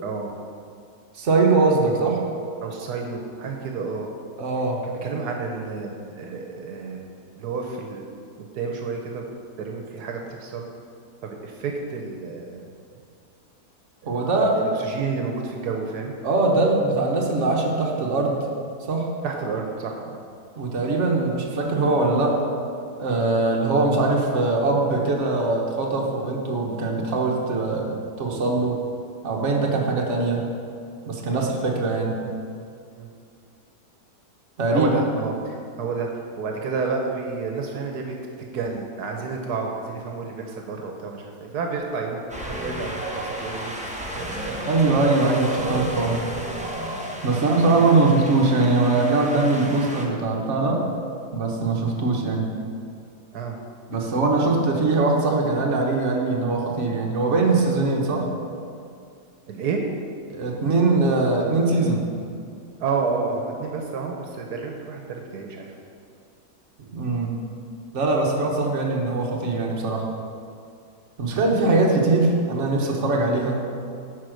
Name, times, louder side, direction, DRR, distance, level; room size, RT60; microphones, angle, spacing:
voice 1, 0.0-0.3 2.6-4.1 5.0-7.0 7.3-8.0 8.5-9.3 9.6-10.7 11.2-12.6 14.0-16.1 19.2-20.2 31.3-31.5 33.0-33.1 34.7-38.2 38.5-42.2 42.5-43.7 44.1-44.5 46.0-46.1 47.2-48.0 53.3-53.6 59.5-59.8 62.8-65.7, right 4 dB, 80° right, 2 dB, 1.3 m, -30 dB
voice 2, 1.1-2.2 4.4-4.8 14.0-14.5 16.2-18.3 18.9-19.1 20.6-22.4 23.0-28.8 29.2-30.4 31.1-32.2 34.6-34.9 44.7-46.2 47.2-50.8 51.3-52.5 53.9-58.4 60.3-62.0 66.9-67.3 67.9-70.0 71.2-73.6, right 3 dB, 50° right, -1 dB, 1.4 m, -21 dB
Wind, 42.3-50.1, right 1 dB, 10° right, 0.5 m, -33 dB
9.6 x 4.3 x 6.3 m, 2.3 s
omnidirectional pair, 1.7 m